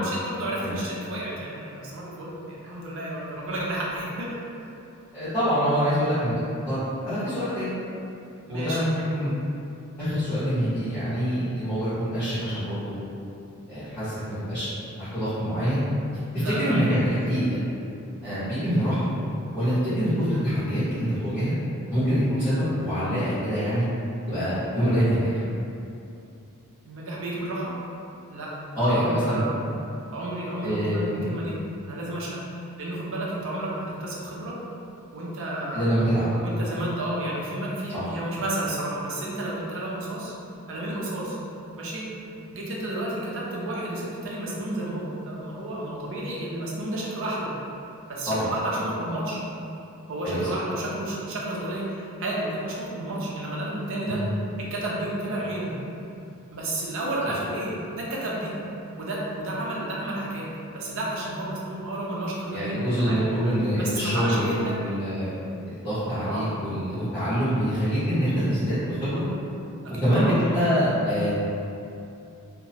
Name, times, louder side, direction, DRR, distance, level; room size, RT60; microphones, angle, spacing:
voice 1, 0.0-4.4 8.5-8.8 16.4-17.0 26.8-27.7 28.3-28.5 28.8-29.6 30.1-31.6 31.9-34.6 35.1-35.9 36.4-40.3 40.7-41.4 41.8-42.1 42.5-47.5 48.1-49.4 50.1-54.2 54.7-55.7 56.5-58.5 59.0-60.5 60.7-63.3 63.8-64.8 66.2-66.5 68.3-68.5 69.9-70.8, right 1 dB, 60° right, -5 dB, 0.6 m, -31 dB
voice 2, 5.1-6.4 6.6-7.7 8.5-9.3 10.0-13.0 13.7-14.7 15.0-15.8 16.3-17.6 18.2-19.1 19.5-21.6 21.9-23.8 24.3-25.4 28.7-29.4 30.6-31.3 35.7-36.3 37.9-38.0 48.2-48.5 50.2-50.5 54.0-54.3 62.5-65.4 65.6-69.2 70.0-71.3, equal, 5° left, -20 dB, 1.3 m, -25 dB
2.9 x 2.1 x 2.7 m, 2.7 s
head